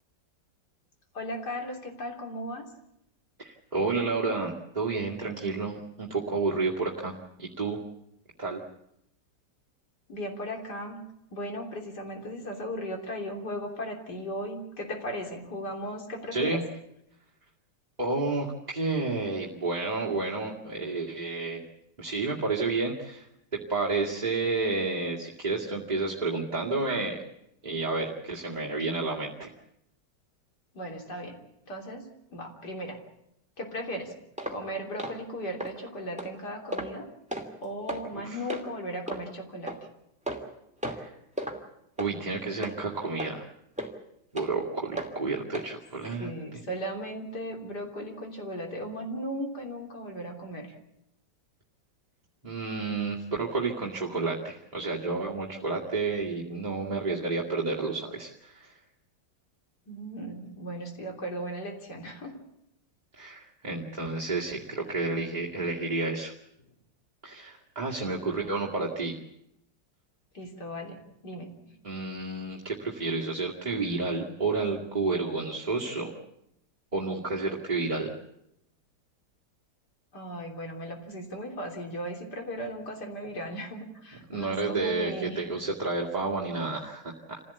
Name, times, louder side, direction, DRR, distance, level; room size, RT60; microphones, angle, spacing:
voice 1, 1.1-2.7 10.1-11.0 11.3-16.6 30.7-31.4 31.7-33.0 33.6-34.1 34.5-37.1 37.6-39.7 46.2-50.8 59.9-62.4 70.3-71.7 80.1-85.4, equal, 60° left, 2 dB, 3.8 m, -37 dB
voice 2, 3.4-7.8 8.4-8.6 16.3-16.6 18.0-21.6 22.0-23.3 23.5-27.3 27.6-29.5 38.2-38.5 40.9-41.2 42.0-43.5 44.3-46.6 52.4-58.8 63.1-66.3 67.2-69.1 71.8-76.1 76.9-78.1 84.3-87.4, right 3 dB, 20° right, -5 dB, 2.3 m, -30 dB
sound 1, 34.4-34.6 35.0-35.2 35.6-35.7 36.2-36.3 36.7-36.9 37.3-37.5 37.9-38.0 38.5-38.6 39.1-39.2 39.7-39.8 40.3-40.5 40.8-41.0 41.4-41.6 42.0-42.1 42.6-42.7 43.2-43.3 43.8-43.9 44.4-44.5 45.0-45.1 45.5-45.7 46.1-46.2, right 1 dB, 5° right, 2.6 m, -34 dB
26.5 x 16.0 x 8.5 m, 0.81 s
omnidirectional pair, 2.0 m